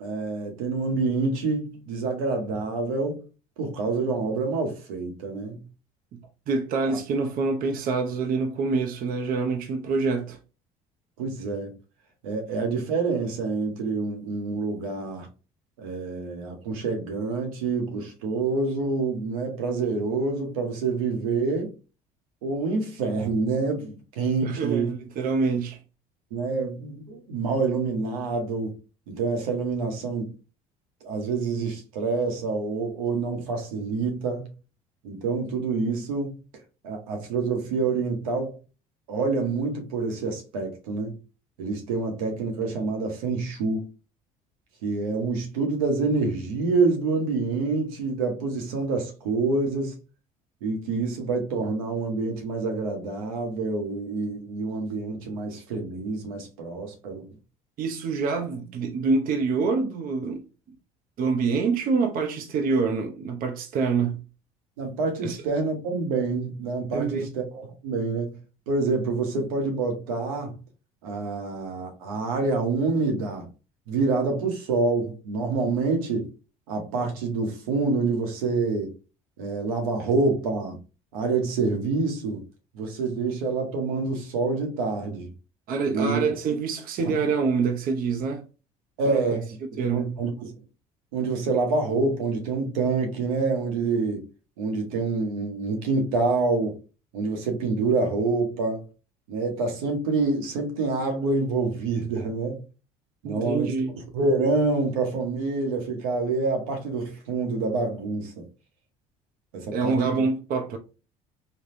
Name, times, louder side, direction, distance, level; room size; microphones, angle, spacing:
voice 1, 0.0-3.2 3.6-5.6 6.9-7.0 11.2-11.7 12.2-15.3 15.8-21.7 22.4-24.9 26.3-28.8 29.1-30.3 31.0-34.5 35.0-36.4 36.8-38.6 39.1-41.1 41.6-43.9 44.8-50.0 50.6-57.3 64.8-68.4 68.7-70.5 71.0-73.5 73.9-76.3 76.7-78.9 79.4-80.8 81.1-82.4 82.7-85.3 85.9-86.2 89.0-90.5 91.1-94.2 94.6-96.8 97.1-98.8 99.3-102.6 103.2-103.7 104.1-108.4 109.5-110.2, right 3 dB, 85° right, 0.9 m, -27 dB
voice 2, 6.5-10.4 24.4-25.8 57.8-60.4 61.2-64.2 65.2-65.4 66.9-67.3 85.7-88.4 89.1-89.2 89.8-90.2 103.2-103.9 109.7-110.8, right 4 dB, 55° right, 0.6 m, -26 dB
3.4 x 2.2 x 2.6 m
hypercardioid pair, 70°, 18 cm